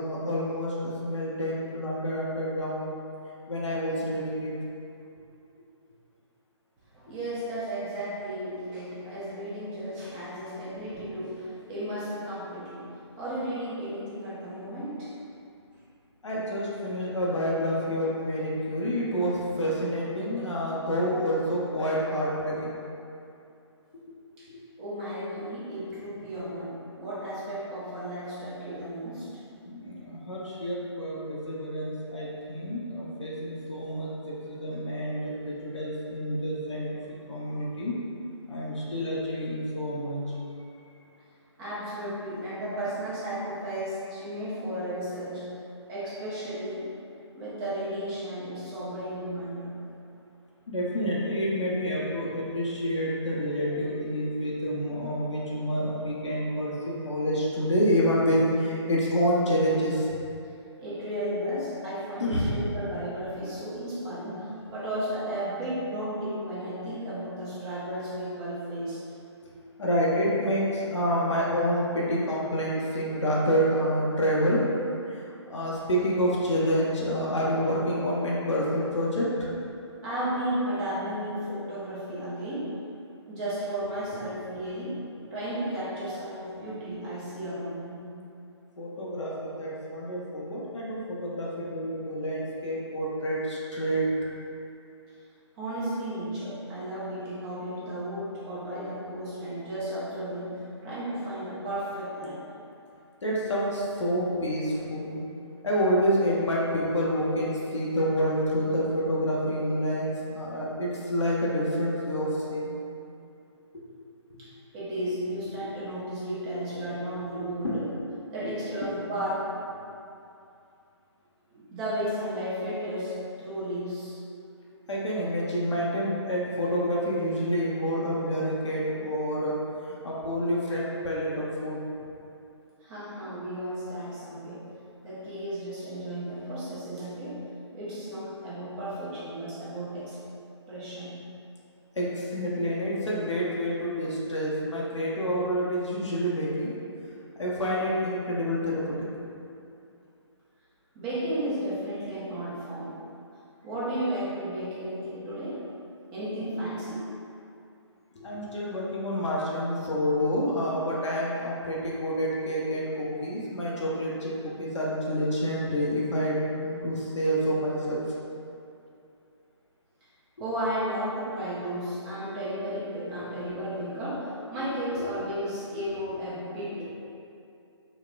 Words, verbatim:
almost spent time London underground when I was reading it. Yes, that's exactly it. As reading just has this ability to immerse me completely. Are you reading anything at the moment? I just finished a biography of Marie Curie. It was fascinating, uh, though also quite heartbreaking. Oh, Marie Curie, a true pioneer. What aspect of her life struck you the most? Her sheer per- perseverance, I think, uh, facing so much sexism and prejudice in the scientific community and still achieving so much. Absolutely, and the personal sacrifice she made for her research, especially with the radiation, is sobering reminder. Definitely, it made me appro- appreciate the relative ease with um, uh, which mu- we can perceive knowledge today, even with its own challenges. It really does. I find historical biography so inspiring, but also a bit daunting when I think about the struggles people faced. Right, it makes uh, my own petty complaints seem rather uh, trivial. Uh, speaking of challenge, uh, are you working on many personal project? I've been uh, dabbling in photography again, just for myself, really, trying to capture some of beauty I see around me. Photography, that's wonderful. What kind of photography do you do? Landscape, portrait, street? Honestly, nature. I love getting out into the woods or by the coast and just observing, trying to find the perfect light. That sounds so peaceful. I've always admired people who can see the world through the photography lens. Uh, it's like a different way of seeing. It is, you start to notice details you had normally overlook. The texture of bark, the way sunlight filters through leaves. I can imagine my attempt at photography usually involve a blurry cat or a poorly framed palette of food. Haha, we all start somewhere. The key is just enjoying the process, isn't it? It's not about perfection, but about expression. Exactly, and it's a great way to distress. My creative outlet is usually baking. I find it incredible therapeutic. Baking is definitely an art form. What do you like to bake anything today? Anything fancy? I'm still working on mastering sourdough, uh, but I'm uh, pretty good at cake and cookies. My chocolate chip cookies are legendary, if I do say so myself. Oh, I'd love to try those. I'm terrible, I'm terrible baker. My cakes always came out a bit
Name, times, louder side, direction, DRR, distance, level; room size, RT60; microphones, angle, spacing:
voice 1, 0.0-2.8 3.5-4.5 16.2-22.8 24.5-24.6 29.7-36.9 37.3-38.0 38.5-40.2 50.7-60.2 62.2-62.7 69.8-74.6 75.1-75.2 75.5-79.3 88.8-94.1 103.2-105.2 105.6-112.8 114.3-114.4 117.6-117.7 118.4-118.5 124.9-129.6 129.9-131.8 142.0-146.7 147.4-148.9 158.2-166.4 166.6-168.0 174.6-174.7 175.0-175.1 176.8-176.9, equal, 80° left, -6 dB, 0.6 m, -28 dB
voice 2, 6.9-12.9 13.2-15.1 24.4-24.5 24.8-26.7 27.0-29.3 41.6-45.4 45.9-46.8 47.3-49.8 60.8-69.0 80.0-82.7 83.3-84.9 85.3-88.1 95.6-100.5 100.8-102.4 114.4-117.9 118.3-119.8 121.5-124.2 132.8-134.7 135.0-137.4 137.7-140.2 140.7-141.1 150.9-153.0 153.6-155.6 156.1-157.0 170.4-176.9, right 1 dB, 15° right, -10 dB, 0.6 m, -34 dB
3.9 x 2.1 x 2.4 m, 2.6 s
figure-of-eight pair, 145°, 15 cm